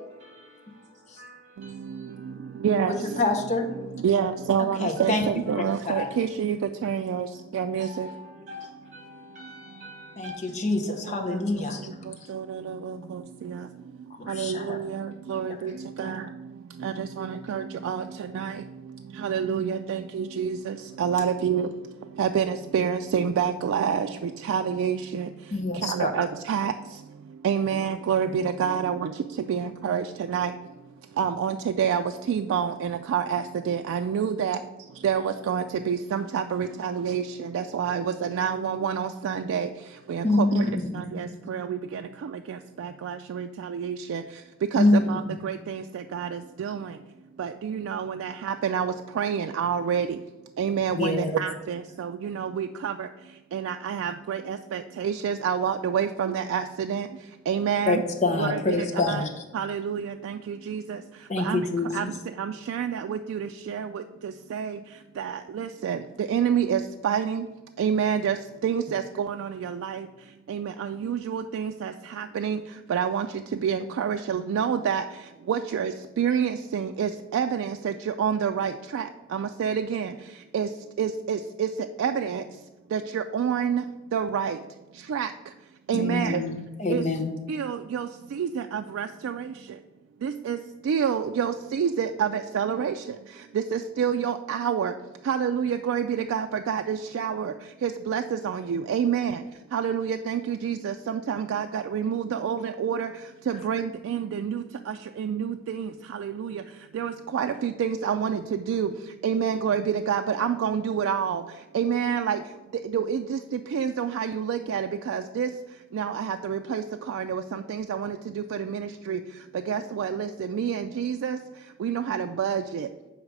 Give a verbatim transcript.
Yes. With your pastor? Yes. I want to Okay, say thank you, something real quick. Veronica. Keisha, you could turn yours, your music. Thank you, Jesus. Hallelujah. Hallelujah. Glory be to God. I just want to encourage you all tonight. Hallelujah. Thank you, Jesus. A lot of you have been experiencing backlash, retaliation, Yes, Lord. counterattacks. Amen. Glory be to God. I want you to be encouraged tonight. Um, on today, I was T-boned in a car accident. I knew that there was going to be some type of retaliation. That's why it was a nine one one on Sunday. We incorporated Sunday's prayer. We began to come against backlash and retaliation because of all the great things that God is doing. But do you know, when that happened, I was praying already. Amen. When it Yes. happened. So, you know, we covered, and I, I have great expectations. I walked away from that accident. Amen. Praise Glory God. be to Praise God. God. Hallelujah. Thank you, Jesus. But Thank I'm, you, I'm, Jesus. I'm sharing that with you to share with, to say that, listen, the enemy is fighting. Amen. There's things that's going on in your life. Amen. Unusual things that's happening. But I want you to be encouraged to know that what you're experiencing is evidence that you're on the right track. I'm going to say it again. It's, it's, it's, it's an evidence that you're on the right track. Amen. Amen. It's still your season of restoration. This is still your season of acceleration. This is still your hour. Hallelujah. Glory be to God for God to shower his blessings on you. Amen. Hallelujah. Thank you, Jesus. Sometimes God got to remove the old in order to bring in the new, to usher in new things. Hallelujah. There was quite a few things I wanted to do. Amen. Glory be to God. But I'm going to do it all. Amen. Like, it just depends on how you look at it, because this, now I have to replace the car, and there were some things I wanted to do for the ministry. But guess what? Listen, me and Jesus, we know how to budget.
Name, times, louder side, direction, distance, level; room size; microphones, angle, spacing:
voice 1, 0.2-0.9 1.2-2.6 7.8-10.3, left 1 dB, 35° right, 2.4 m, -46 dB
voice 2, 1.6-3.5 3.7-8.5 9.3-9.9 10.8-29.1 29.4-34.6 35.0-47.0 47.4-50.2 50.6-58.0 58.4-59.2 59.5-67.5 67.8-84.6 84.9-86.4 86.9-87.1 87.5-89.8 90.2-95.0 95.2-122.9, right 7 dB, 85° right, 0.3 m, -29 dB
voice 3, 3.0-3.7 4.8-5.3 5.9-6.1 10.2-12.0 14.2-14.8 15.5-15.6 16.0-16.2 25.5-26.1 40.2-41.2 44.7-45.4 51.0-51.3 57.9-59.4 61.3-62.1 85.9-87.4, left 2 dB, 35° left, 0.8 m, -26 dB
6.4 x 4.8 x 4.7 m
head